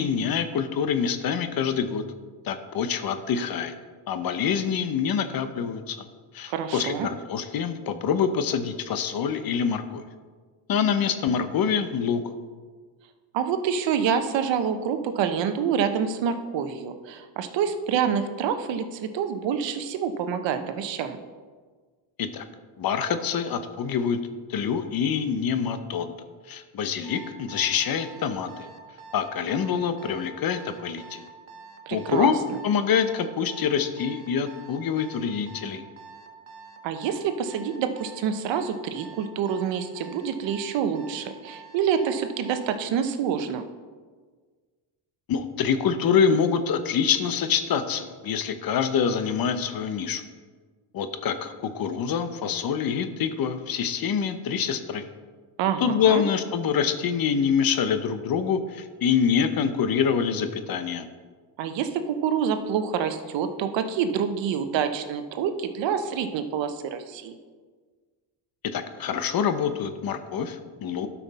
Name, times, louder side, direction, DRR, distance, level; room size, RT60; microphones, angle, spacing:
voice 1, 0.0-2.0 2.4-3.7 4.1-6.1 6.3-10.0 10.7-12.2 22.2-22.4 22.8-24.2 24.5-26.2 26.5-28.7 29.1-31.2 31.9-32.4 32.6-35.8 45.3-50.2 50.9-55.0 55.8-61.1 68.7-71.1, left 7 dB, 50° left, 10 dB, 0.8 m, -26 dB
voice 2, 6.5-7.1 13.3-21.2 31.9-32.3 36.8-43.6 55.6-56.2 61.6-67.3, right 7 dB, 70° right, 9 dB, 0.9 m, -27 dB
Alarm, 27.0-42.8, right 4 dB, 85° right, 1.4 m, -46 dB
12.0 x 5.8 x 4.1 m, 1.5 s
cardioid pair, 110°, 46 cm